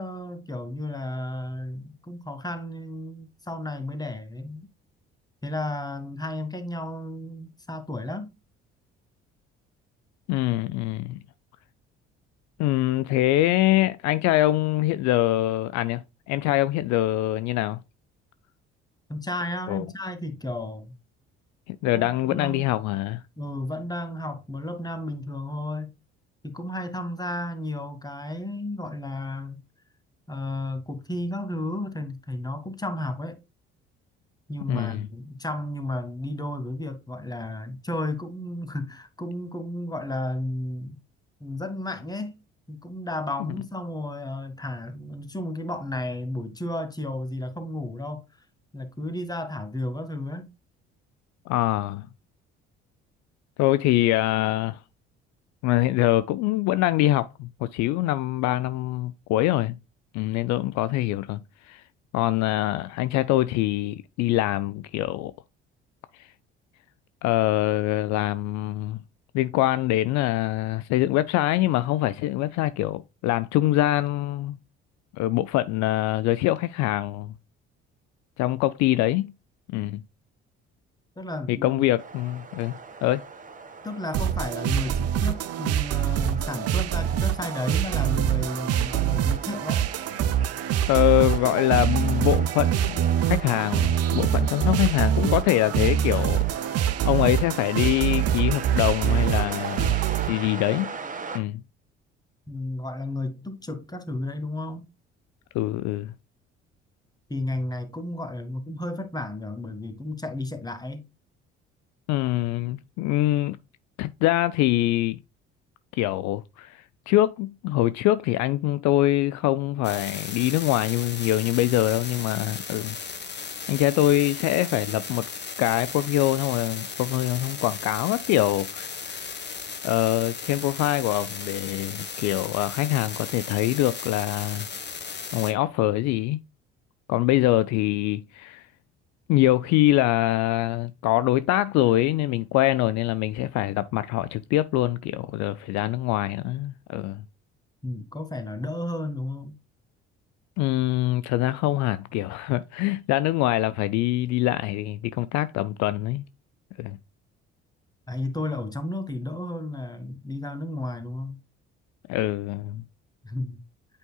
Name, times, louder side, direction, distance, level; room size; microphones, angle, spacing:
voice 1, 0.0-4.7 5.4-8.3 19.1-20.9 21.9-22.6 23.4-26.0 26.4-29.6 30.3-33.4 34.5-41.0 41.4-42.4 42.7-48.2 48.7-50.5 81.2-81.9 83.8-89.9 97.1-97.3 102.5-104.9 107.3-111.0 147.8-149.6 158.1-161.4 163.2-163.6, left 1 dB, 10° left, 1.5 m, -33 dB
voice 2, 10.3-11.2 12.6-17.8 19.7-19.8 21.7-23.2 34.7-35.1 51.5-52.1 53.6-54.8 55.6-59.8 60.1-61.4 61.6-61.8 62.1-65.3 66.2-66.3 67.2-69.0 69.3-74.6 75.1-77.3 78.4-79.3 79.7-80.0 81.5-82.7 83.0-83.2 90.9-100.0 100.3-100.9 101.3-101.6 105.5-106.1 112.1-113.6 114.0-115.2 115.9-123.0 123.7-125.2 125.6-129.3 129.8-134.7 135.3-136.4 137.1-138.7 139.3-147.2 150.6-156.2 156.8-157.0 162.1-162.8, left 15 dB, 60° left, 0.5 m, -24 dB
sound 1, 82.0-101.4, right 4 dB, 25° right, 1.6 m, -40 dB
sound 2, 84.1-100.3, right 10 dB, 50° right, 0.6 m, -24 dB
sound 3, 119.8-135.5, left 5 dB, 35° left, 1.4 m, -36 dB
8.3 x 5.2 x 2.3 m
hypercardioid pair, 55°, 31 cm